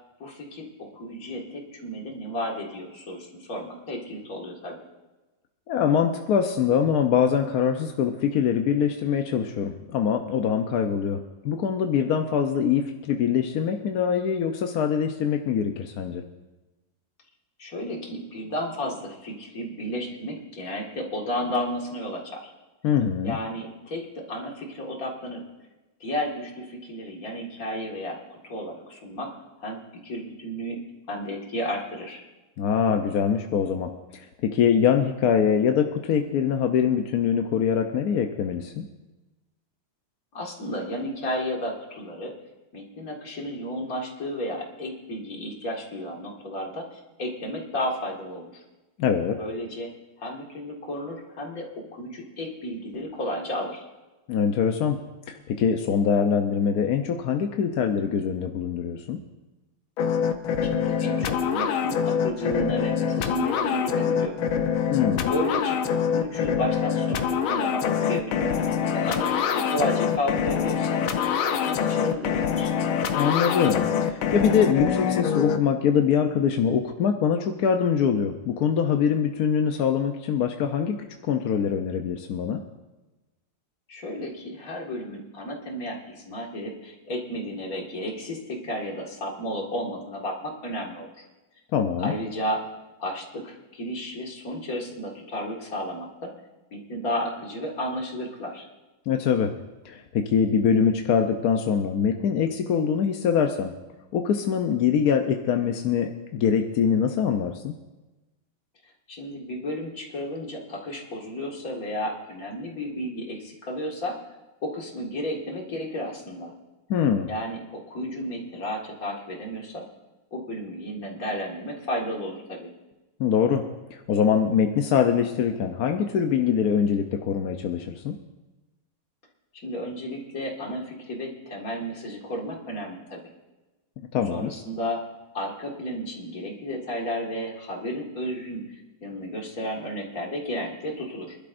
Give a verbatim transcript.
bu fikir okuyucuya tek cümlede ne vaat ediyor sorusunu sormak da etkili oluyor tabii. Ya, mantıklı aslında ama bazen kararsız kalıp fikirleri birleştirmeye çalışıyorum. Ama odağım kayboluyor. Bu konuda birden fazla iyi fikri birleştirmek mi daha iyi yoksa sadeleştirmek mi gerekir sence? Şöyle ki birden fazla fikri birleştirmek genellikle odağın dağılmasına yol açar. Hı hı. Yani tek bir ana fikre odaklanıp diğer güçlü fikirleri yan hikaye veya kutu olarak sunmak hem fikir bütünlüğü hem de etkiyi artırır. Aa, güzelmiş bu o zaman. Peki yan hikaye ya da kutu eklerini haberin bütünlüğünü koruyarak nereye eklemelisin? Aslında yan hikaye ya da kutuları metnin akışının yoğunlaştığı veya ek bilgiye ihtiyaç duyulan noktalarda eklemek daha faydalı olur. Evet. Böylece hem bütünlük korunur hem de okuyucu ek bilgileri kolayca alır. Enteresan. Peki son değerlendirmede en çok hangi kriterleri göz önünde bulunduruyorsun? Şimdi en çok metnin akıcılığına ve kısıtlılığına dikkat ediyorum. Hmm. Böylece okuyucuyu baştan sona anlaması yapıyor. Anlamayı kolayca kavrayabilirsin. Anladım. Ya bir de yüksek sesle okumak ya da bir arkadaşıma okutmak bana çok yardımcı oluyor. Bu konuda haberin bütünlüğünü sağlamak için başka hangi küçük kontrolleri önerebilirsin bana? Şöyle ki her bölümün ana temaya hizmet edip etmediğine ve gereksiz tekrar ya da sapma olup olmadığına bakmak önemli olur. Tamam. Ayrıca başlık, giriş ve sonuç arasında tutarlılık sağlamak da metni daha akıcı ve anlaşılır kılar. E tabii. Peki bir bölümü çıkardıktan sonra metnin eksik olduğunu hissedersen o kısmın geri gel eklenmesini gerektiğini nasıl anlarsın? Şimdi bir bölüm çıkarılınca akış bozuluyorsa veya önemli bir bilgi eksik kalıyorsa o kısmı geri eklemek gerekir aslında. Hmm. Yani okuyucu metni rahatça takip edemiyorsa o bölümü yeniden değerlendirmek faydalı olur tabii. Doğru. O zaman metni sadeleştirirken hangi tür bilgileri öncelikle korumaya çalışırsın? Şimdi öncelikle ana fikri ve temel mesajı korumak önemli tabii. Tamam. Sonrasında arka plan için gerekli detaylar ve haberin özgün yanını gösteren örnekler de genellikle tutulur.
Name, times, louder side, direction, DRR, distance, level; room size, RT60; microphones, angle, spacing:
voice 1, 0.2-4.8 17.6-22.5 23.2-25.4 26.0-30.8 31.1-32.2 40.3-42.3 42.7-48.6 49.4-49.9 50.2-53.8 60.6-64.4 65.3-65.8 66.1-68.5 68.9-71.0 71.5-72.7 83.9-91.2 92.0-92.6 93.0-96.3 96.7-98.7 109.1-114.2 114.6-116.5 117.3-119.9 120.3-122.7 129.6-133.2 134.3-135.1 135.3-141.3, equal, 45° left, 0 dB, 2.3 m, -33 dB
voice 2, 5.7-16.2 22.8-23.4 32.6-38.8 49.0-49.4 54.3-55.0 55.3-59.2 64.9-65.3 73.1-81.0 81.2-82.6 91.7-92.1 99.1-99.5 99.8-103.7 104.1-107.7 116.9-117.3 123.2-123.6 123.9-128.1 134.1-134.5, left 7 dB, 65° left, 4 dB, 1.0 m, -23 dB
sound 1, 60.0-75.6, left 7 dB, 85° left, 1.6 m, -25 dB
25.0 x 12.0 x 2.6 m, 1.1 s
omnidirectional pair, 2.2 m